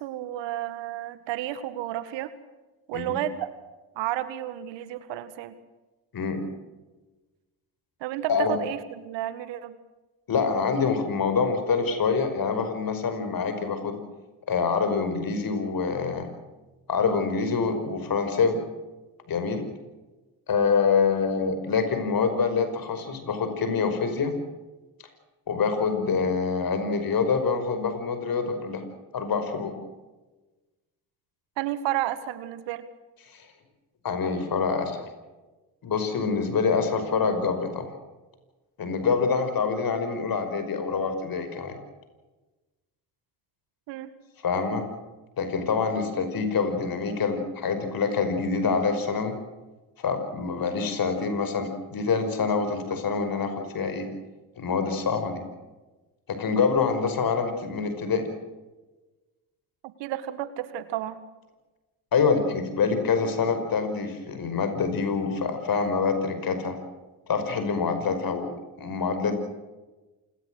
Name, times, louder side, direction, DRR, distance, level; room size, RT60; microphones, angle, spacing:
voice 1, 0.0-2.3 2.9-3.5 4.0-5.5 8.0-9.8 31.6-32.9 43.9-44.1 59.8-61.2, right 13 dB, 70° right, 13 dB, 1.8 m, -31 dB
voice 2, 8.3-8.6 10.3-14.0 14.5-16.3 16.9-18.6 19.3-19.6 20.5-24.3 25.5-28.8 29.1-29.7 33.3-33.4 34.0-35.1 35.8-37.9 38.8-41.7 44.4-44.8 45.4-49.4 50.0-54.1 54.6-55.4 56.3-58.2 62.1-66.8 67.3-68.5 68.8-69.3, left 5 dB, 50° left, 8 dB, 5.5 m, -26 dB
27.5 x 18.5 x 6.4 m, 1.2 s
hypercardioid pair, 60°, 45 cm